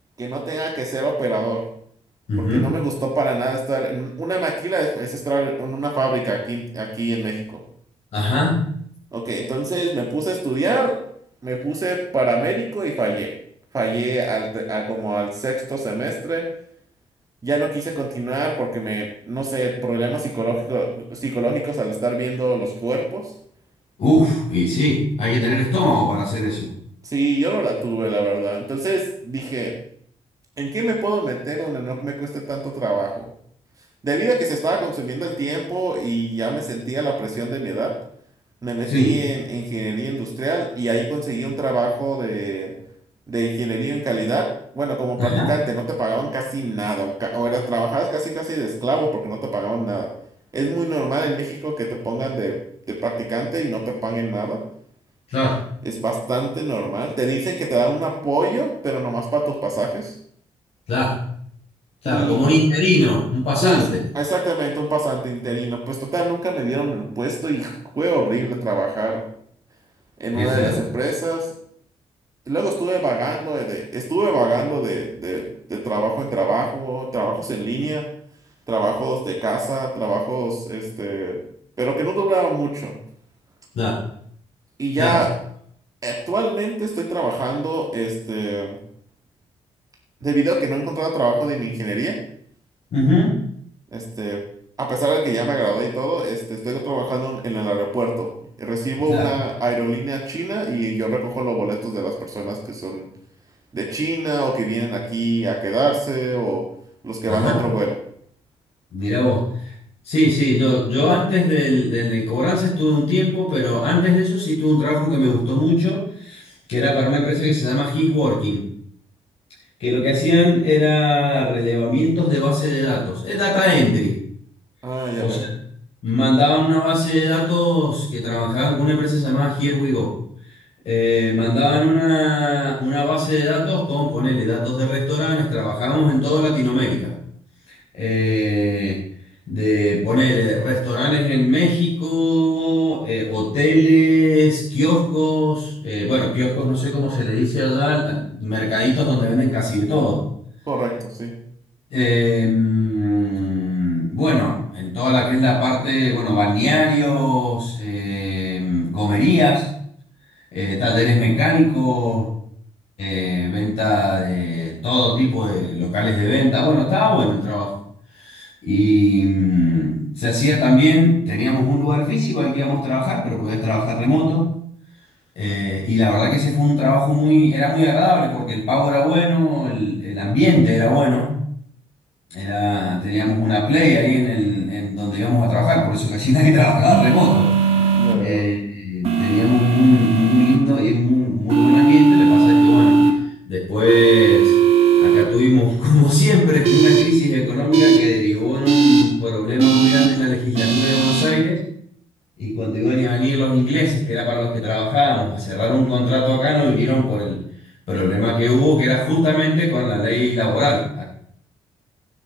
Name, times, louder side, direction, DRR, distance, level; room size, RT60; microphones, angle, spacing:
voice 1, 0.2-1.6 2.4-7.6 9.1-11.0 11.4-13.3 13.7-16.4 17.4-23.3 27.0-29.7 30.6-33.3 34.0-37.9 38.6-42.7 43.3-44.5 44.7-50.1 50.5-52.6 52.9-54.6 55.8-60.1 62.0-62.4 63.6-69.2 70.2-71.5 72.5-78.0 78.7-81.4 81.8-82.9 84.8-85.3 86.0-88.8 90.2-92.2 93.9-94.4 94.8-98.3 98.6-103.1 103.7-106.6 107.0-107.9 124.8-125.5 150.7-151.3 188.0-188.5, right 2 dB, 30° right, 1 dB, 2.2 m, -24 dB
voice 2, 2.3-2.7 8.1-8.7 24.0-26.7 38.9-39.1 45.2-45.5 55.3-55.6 60.9-61.2 62.0-64.0 70.3-70.7 83.7-83.9 85.0-85.2 92.9-93.3 99.1-99.3 107.3-107.6 108.9-109.7 110.0-116.4 116.7-118.6 119.8-124.1 125.2-125.5 126.0-130.1 130.8-137.1 137.9-139.0 139.5-150.2 151.9-159.7 160.5-162.3 163.0-167.7 168.2-174.5 175.4-181.4 182.3-193.0 193.5-194.6 195.0-201.6 202.4-207.4 207.9-211.0, left 1 dB, 70° left, -5 dB, 4.6 m, -19 dB
sound 1, 186.9-188.1 189.0-190.6 191.5-193.1 193.9-195.2 196.6-197.0 197.7-198.0 198.7-199.0 199.6-200.1 200.6-201.2, right 5 dB, 70° right, 2.2 m, -15 dB
12.0 x 10.0 x 4.5 m, 0.63 s
cardioid pair, 95°, 11 cm